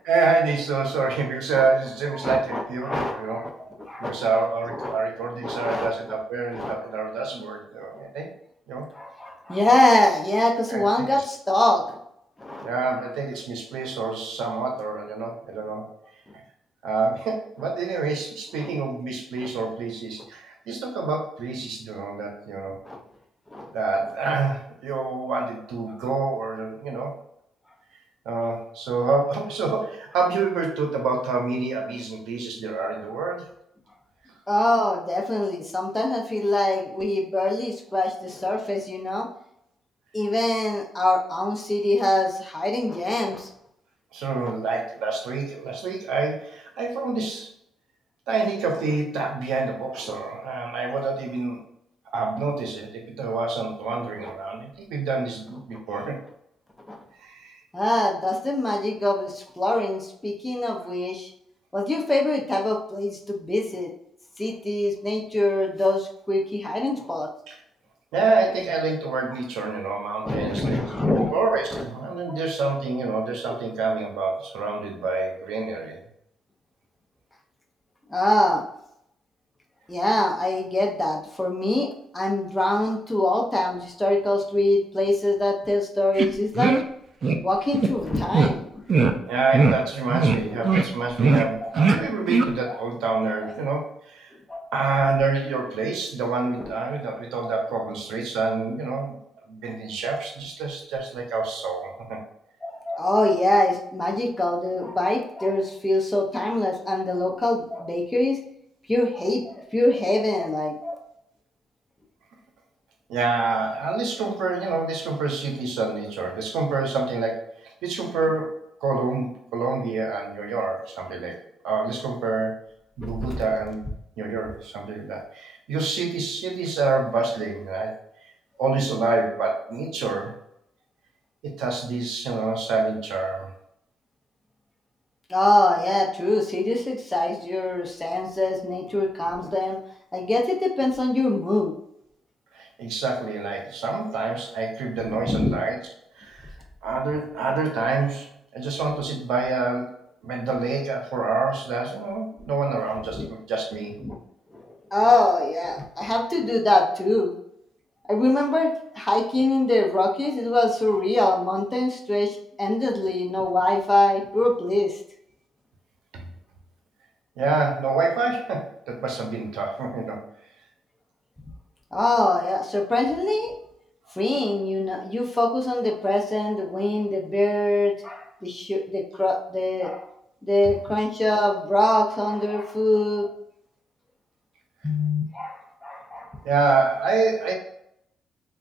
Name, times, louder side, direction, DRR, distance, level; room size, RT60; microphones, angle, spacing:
voice 1, 0.0-3.4 4.0-8.3 8.7-8.8 10.7-11.2 12.6-15.9 16.8-22.8 23.7-27.2 28.3-33.4 44.1-47.5 48.3-51.6 52.1-56.2 57.2-57.6 67.5-67.6 68.1-70.8 71.3-76.0 89.3-94.3 94.7-99.2 99.5-102.2 113.1-121.4 121.6-122.6 123.0-123.8 124.2-127.9 128.6-130.3 131.4-133.5 142.5-145.8 146.2-146.5 146.8-148.3 148.5-149.9 150.2-153.9 166.1-166.2 167.4-170.2 186.4-187.5, right 4 dB, 90° right, 2 dB, 0.6 m, -27 dB
voice 2, 2.2-4.3 4.8-4.9 5.4-5.9 6.5-6.7 8.9-12.0 12.4-12.7 18.6-18.7 19.4-19.5 22.9-23.0 23.5-23.7 34.5-39.3 40.1-43.5 50.1-50.2 56.9-57.0 57.7-61.3 61.7-63.9 64.4-67.3 70.2-71.3 71.7-71.8 72.3-72.4 73.5-73.6 78.1-78.6 79.9-86.8 87.4-88.8 90.5-90.6 91.6-91.7 92.7-92.8 94.5-94.6 97.4-97.8 102.6-108.4 108.9-111.1 123.0-123.4 135.3-139.8 140.1-141.7 145.0-145.5 153.1-153.3 154.0-154.1 154.9-157.3 158.1-164.9 171.9-173.5 174.2-180.0 180.4-183.3 184.8-186.3, left 1 dB, 10° left, 0 dB, 0.6 m, -24 dB
sound 1, 86.2-86.3 86.6-86.8 87.2-87.4 87.7-87.9 88.3-88.5 88.9-89.1 89.5-89.8 90.1-90.4 90.6-90.8 91.2-91.4 91.8-92.0 92.3-92.5, right 4 dB, 45° right, 0.3 m, -19 dB
3.6 x 2.2 x 2.5 m, 0.73 s
cardioid pair, 90°, 0 cm